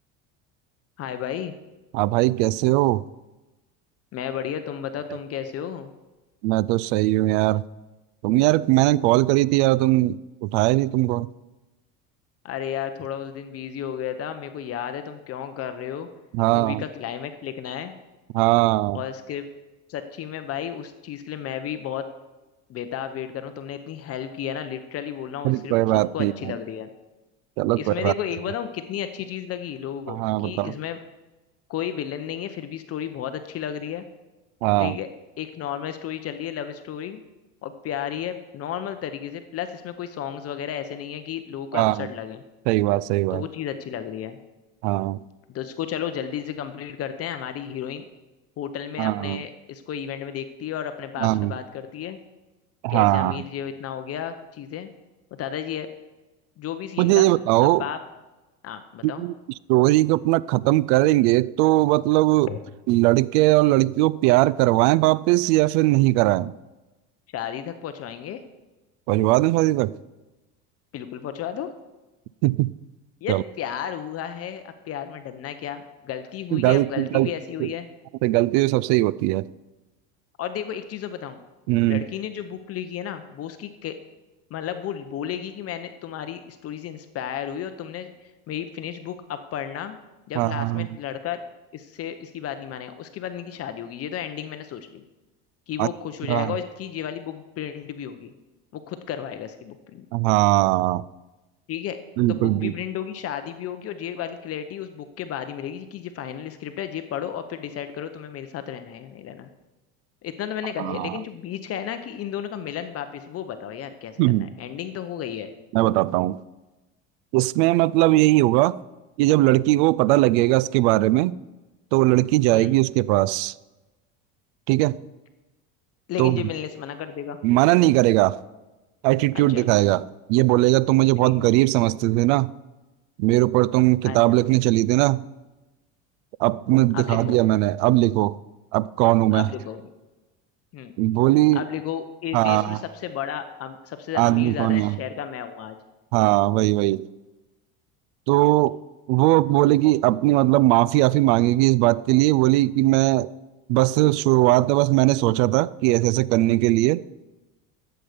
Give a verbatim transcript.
हाय भाई। हाँ भाई, कैसे हो? मैं बढ़िया, तुम बताओ तुम कैसे हो। मैं तो सही हूँ यार। तुम यार, मैंने कॉल करी थी यार, तुम उठाया नहीं तुम कॉल। अरे यार थोड़ा उस दिन बिजी हो गया था, मेरे को याद है तुम क्यों कर रहे हो। मूवी का हाँ। क्लाइमेक्स लिखना है और हाँ। स्क्रिप्ट। सच्ची में भाई उस चीज के लिए मैं भी बहुत बेताब वेट कर रहा हूँ। तुमने इतनी हेल्प की है ना, लिटरली बोल रहा हूँ, अरे कोई स्क्रिप्ट बात सबको नहीं अच्छी है। लग रही है। चलो कोई इसमें देखो, बात एक नहीं। बताऊँ कितनी अच्छी चीज लगी लोगों को हाँ कि बताओ। इसमें कोई विलन नहीं है, फिर भी स्टोरी बहुत अच्छी लग रही है। ठीक हाँ। है। एक नॉर्मल स्टोरी चल रही है, लव स्टोरी, और प्यारी है नॉर्मल तरीके से। प्लस इसमें कोई सॉन्ग्स वगैरह ऐसे नहीं है कि लोगों को हाँ। अपसेट लगे। सही बात, सही तो वो बात। चीज़ अच्छी लग रही है। हाँ। तो इसको चलो जल्दी से कंप्लीट करते हैं। हमारी हीरोइन होटल में अपने हाँ। इसको इवेंट में देखती है और अपने पापा से हाँ। बात करती है। कैसे अमीर हाँ। जो इतना हो गया चीज़ें। और दादाजी है, जो भी सीन मुझे था। ये बताओ अब बाप। हाँ बताओ। कि स्टोरी को अपना खत्म करेंगे तो मतलब लड़के और लड़की को प्यार करवाएं वापस या फिर नहीं कराएं? शादी तक पहुंचवाएंगे। पहुंचवा दें शादी तक? बिल्कुल पहुंचवा दो। यार चलो। प्यार हुआ है, अब प्यार में डरना क्या। गलती हुई है, अब गलती गलती भी ऐसी गलती हुई है। तो गलती तो सबसे ही होती है। और देखो एक चीज तो बताऊं, हम्म। लड़की ने जो बुक लिखी है ना वो उसकी के- मतलब वो बोलेगी कि मैंने तुम्हारी स्टोरी से इंस्पायर हुई और तुमने मेरी फिनिश बुक अब पढ़ना। जब हाँ। लास्ट में हाँ। लड़का इससे इसकी बात नहीं मानेगा, उसके बाद इनकी शादी होगी। ये तो एंडिंग मैंने सोच ली कि वो खुश हो अच्छा। जाएगा और इसकी ये वाली बुक प्रिंट भी होगी। वो खुद करवाएगा इसकी बुक प्रिंट। हाँ। ठीक है। तो बिल्कुल बुक भी बिल्कुल। प्रिंट होगी, शादी भी होगी, और ये वाली क्लैरिटी उस बुक के बाद ही मिलेगी कि ये फाइनल स्क्रिप्ट है, ये पढ़ो और फिर डिसाइड करो तुम्हें मेरे साथ रहना है या नहीं रहना। इतना तो मैंने कर दिया, लेकिन जो हाँ। बीच का है ना कि इन दोनों का मिलन वापिस, वो बताओ यार कैसे करना है। हम्म, एंडिंग तो हो गई है। मैं बताता हूँ। इसमें मतलब यही होगा कि जब लड़की को पता लगेगा इसके बारे में तो वो लड़की हम्म। जाएगी उसके पास। ठीक है। तो लेकिन ये मिलने से मना कर देगा। मना नहीं करेगा, एटीट्यूड अच्छा। दिखाएगा। ये बोलेगा तुम मुझे बहुत ठीक। गरीब समझते थे ना, मेरे ऊपर तुम किताब अच्छा। लिखने चली थी ना, अब मैं अब दिखा लिखो। दिया मैंने, अब लिखो अब कौन हूं मैं। अब लिखो। हम्म। बोली। अब लिखो। इस देश में हाँ। सबसे बड़ा अम, सबसे आदमी अमीर कौन ज्यादा है? शहर का मैं हूँ आज। हाँ, वही वही। तो वो बोलेगी अपनी मतलब माफी आफी मांगेगी इस बात के लिए, बोली कि मैं बस शुरुआत में बस मैंने सोचा था कि ऐसे ऐसे करने के लिए,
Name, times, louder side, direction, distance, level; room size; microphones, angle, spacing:
voice 1, 1.0-1.6 4.1-5.9 12.4-16.1 16.5-17.9 18.9-19.4 19.9-22.1 22.7-26.9 27.8-31.0 31.7-34.0 34.8-35.1 35.4-37.2 37.6-42.4 43.3-44.4 45.5-48.0 48.6-52.2 52.9-54.9 55.3-55.9 56.6-57.3 57.6-58.0 58.6-59.3 62.5-62.6 67.3-68.4 70.9-71.7 73.2-77.9 80.4-81.4 81.8-84.0 84.5-90.0 90.3-91.4 91.7-95.0 95.7-98.3 98.7-100.1 101.7-102.0 102.3-109.5 110.2-115.5 122.5-122.7 126.1-127.4 129.3-129.6 131.2-131.5 134.0-134.4 136.9-137.4 139.3-139.9 140.7-140.9 141.5-145.8, left 9 dB, 40° left, 0.8 m, -33 dB
voice 2, 1.9-3.0 6.4-7.6 8.2-11.3 16.3-16.8 18.3-19.0 25.4-26.5 27.6-28.1 30.1-30.8 34.6-35.0 41.7-42.1 42.7-43.4 44.8-45.2 49.0-49.4 51.2-51.5 52.8-53.4 57.0-57.8 59.0-59.3 59.7-62.5 62.9-66.5 69.1-69.9 72.4-72.7 73.3-73.4 76.5-77.3 77.6-77.7 78.2-79.5 81.7-82.0 90.4-90.9 95.8-95.9 96.3-96.5 100.1-101.0 102.2-102.7 110.8-111.2 114.2-114.5 115.7-116.4 117.3-118.8 119.2-121.3 121.9-123.5 124.7-125.0 126.2-126.4 127.4-128.4 129.0-132.5 133.2-135.2 136.4-138.4 138.7-139.5 141.0-141.6 142.3-142.8 144.2-145.0 146.1-147.0 148.3-148.8 149.1-153.3 153.7-157.0, right 18 dB, 75° right, 0.5 m, -19 dB
12.5 x 7.9 x 5.1 m
supercardioid pair, 120°, 35 cm